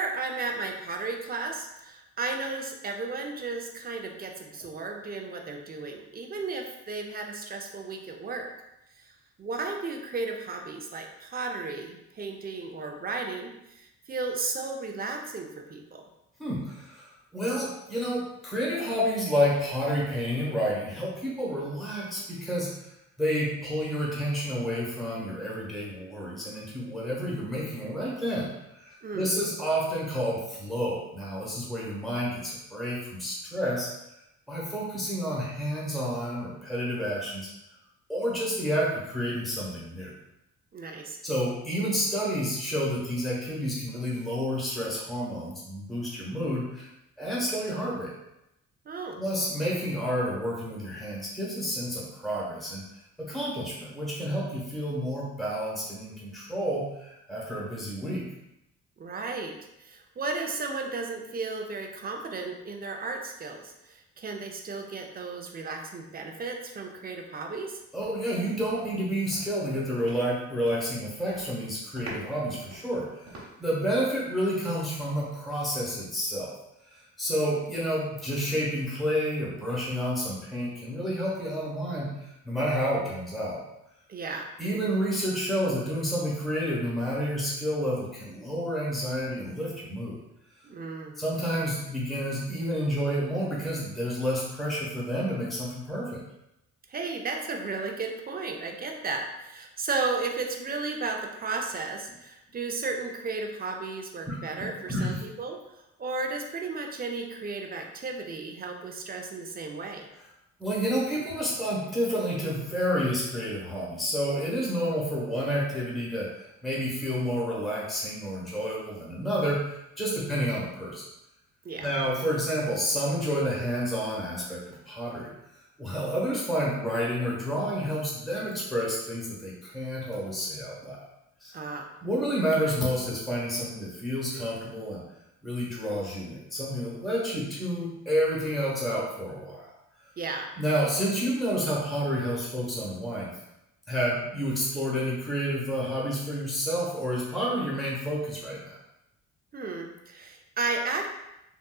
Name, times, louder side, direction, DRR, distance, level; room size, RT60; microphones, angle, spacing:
voice 1, 0.0-8.5 9.0-9.1 9.4-16.0 29.0-29.4 40.7-41.2 48.9-49.2 59.0-59.5 59.8-67.8 84.1-84.5 90.6-91.2 96.9-110.1 121.6-121.9 131.5-131.9 140.2-140.5 149.5-151.1, right 3 dB, 30° right, 3 dB, 0.5 m, -34 dB
voice 2, 16.4-17.1 17.3-22.7 23.2-33.9 34.5-37.5 38.1-40.1 41.2-46.9 47.2-48.1 49.2-52.8 53.2-58.2 67.9-76.5 76.8-83.6 84.6-90.2 91.2-96.2 104.3-104.4 104.9-105.2 110.6-121.0 121.8-125.3 125.8-131.0 131.4-131.5 132.0-135.0 135.4-139.6 140.6-143.3 143.9-148.7, equal, ahead, -6 dB, 1.0 m, -30 dB
Footsteps Tile Male Sneakers Slow Pace, 68.8-69.0 69.3-71.0 71.2-71.6 71.9-73.8, right 2 dB, 50° right, 1.0 m, -45 dB
3.6 x 2.6 x 2.3 m, 0.87 s
cardioid pair, 90°, 30 cm